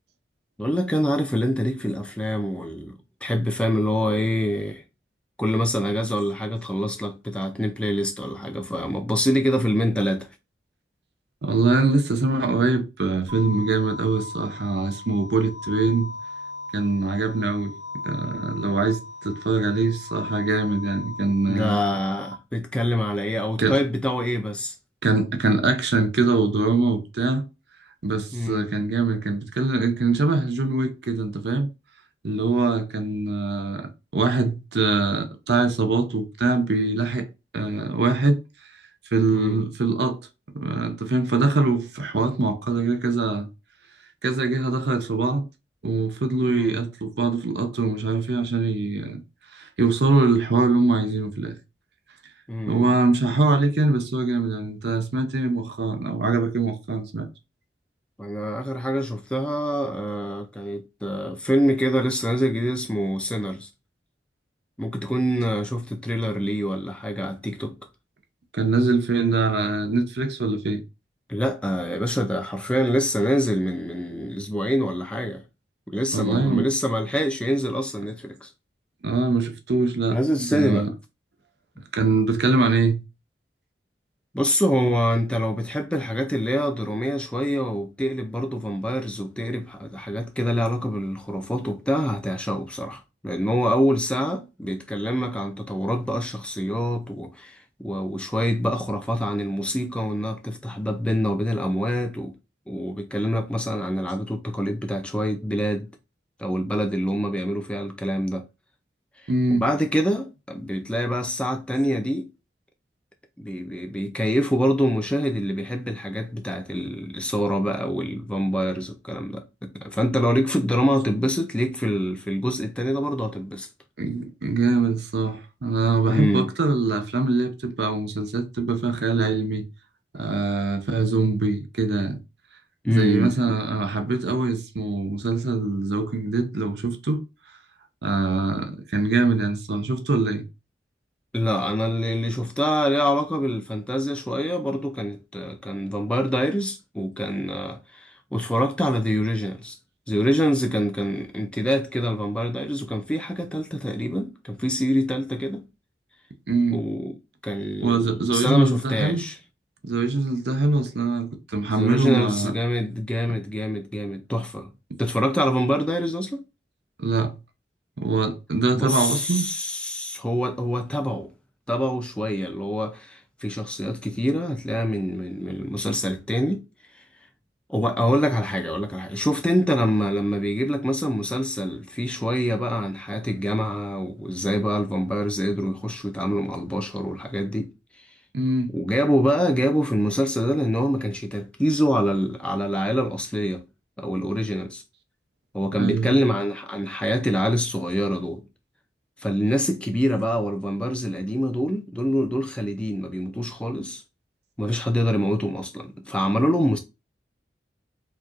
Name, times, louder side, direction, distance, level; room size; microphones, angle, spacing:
voice 1, 0.6-4.8 5.4-10.3 21.5-24.8 28.3-28.7 39.3-39.6 46.5-46.8 52.5-52.9 58.2-63.7 64.8-67.8 71.3-75.4 75.9-78.5 80.1-80.9 84.3-102.3 102.7-105.9 106.4-108.4 109.2-112.3 113.4-123.7 126.1-126.5 132.8-133.4 141.3-149.8 150.1-155.6 156.7-157.2 157.4-159.4 161.7-164.7 165.0-166.4 168.7-171.3 171.7-176.6 177.7-187.7 188.7-193.6 194.0-194.8 195.5-198.4 199.2-204.0 204.6-206.8, equal, 5° left, 0.4 m, -25 dB
voice 2, 11.4-16.1 16.7-17.7 18.0-21.8 23.6-23.8 25.0-27.4 28.0-31.7 32.2-37.3 37.5-38.4 39.1-40.2 40.5-43.5 44.2-45.5 45.8-49.2 49.5-51.6 52.7-57.3 68.5-70.8 76.1-76.7 79.0-80.9 81.9-83.0 109.3-109.7 124.0-129.6 130.1-132.2 132.9-137.2 138.0-140.4 156.5-156.8 157.8-159.3 159.8-162.5 167.0-167.3 168.0-169.5 188.3-188.7 195.8-196.2, right 3 dB, 75° right, 0.6 m, -23 dB
sound 1, 13.3-22.3, left 2 dB, 40° right, 2.0 m, -37 dB
4.5 x 3.0 x 2.5 m
head